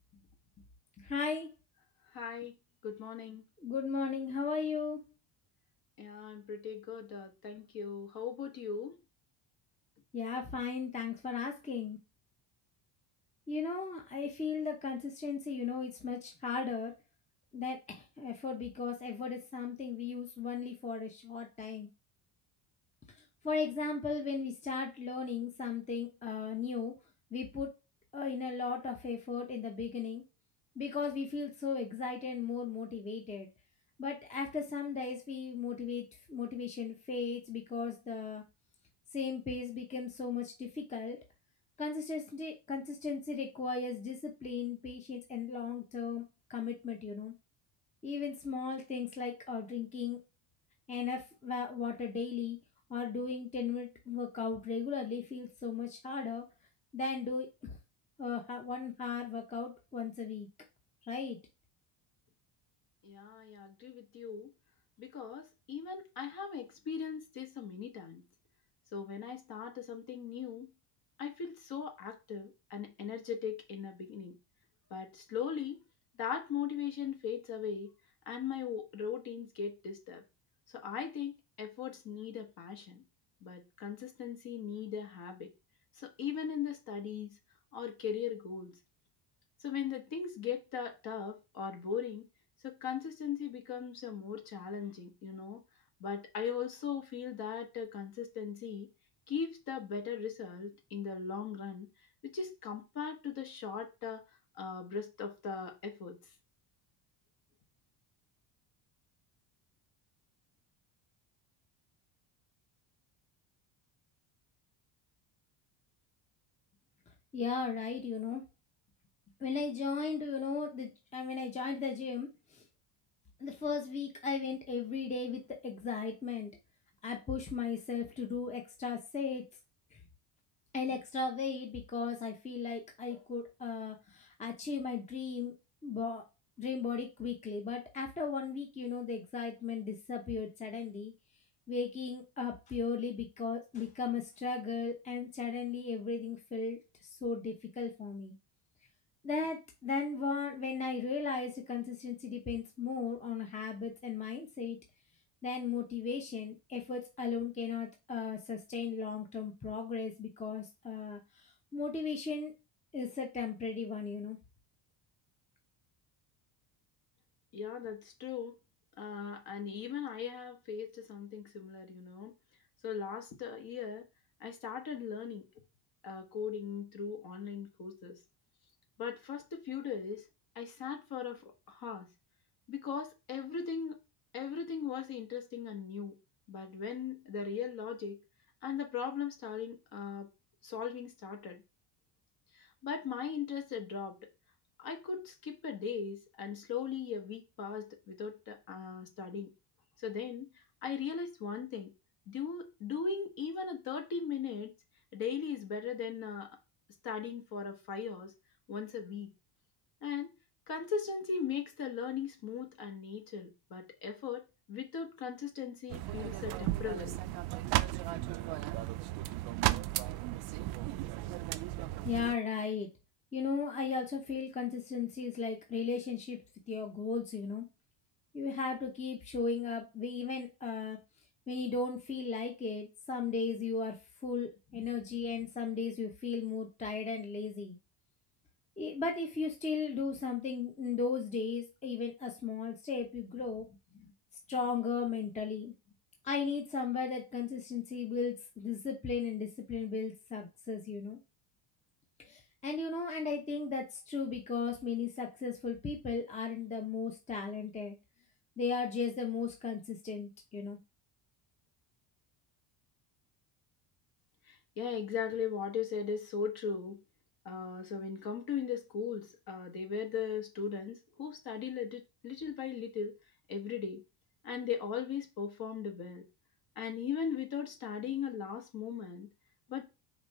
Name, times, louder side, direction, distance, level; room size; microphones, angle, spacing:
voice 1, 1.0-1.5 3.6-5.0 10.1-12.0 13.5-16.9 17.5-21.9 23.4-26.9 27.3-27.7 28.1-30.2 30.8-33.5 34.0-38.4 39.1-41.2 41.8-46.2 46.5-47.3 48.0-50.2 50.9-52.6 52.9-56.4 56.9-57.7 58.2-60.5 61.1-61.4 117.3-118.4 119.4-122.6 123.4-126.5 127.0-129.4 130.7-135.5 135.8-136.2 136.6-141.1 141.7-146.8 147.2-148.3 149.2-154.8 155.4-162.5 162.9-164.4 222.0-222.9 223.3-226.4 226.7-227.7 228.3-231.0 231.5-237.8 238.8-243.7 244.5-245.7 246.2-251.2 252.2-258.0 258.6-260.8, left 5 dB, 15° left, 0.8 m, -36 dB
voice 2, 2.1-2.5 2.8-3.4 6.0-9.0 63.0-64.5 65.0-68.2 68.9-70.7 71.2-74.4 74.9-75.8 76.2-77.9 78.3-80.2 80.7-81.3 81.6-83.0 83.4-85.5 86.0-87.4 87.7-88.7 89.6-92.3 92.6-95.6 96.0-98.9 99.3-101.9 102.2-104.2 104.6-106.2 167.5-168.5 169.0-172.3 172.8-174.0 174.4-175.4 176.0-178.2 179.0-180.2 180.5-181.4 181.7-182.1 182.7-184.0 184.3-186.2 186.5-188.2 188.6-190.3 190.6-191.6 192.6-194.2 194.8-199.5 200.0-200.5 200.8-201.9 202.3-204.7 205.1-206.5 207.0-208.3 208.7-209.3 210.0-210.3 210.7-217.2 264.5-267.0 267.4-273.1 273.5-274.0 274.4-276.2 276.7-279.3 279.7-279.8, left 7 dB, 50° left, 1.5 m, -39 dB
sound 1, 215.9-222.3, right 16 dB, 55° right, 0.5 m, -35 dB
5.0 x 3.6 x 5.4 m
cardioid pair, 150°, 46 cm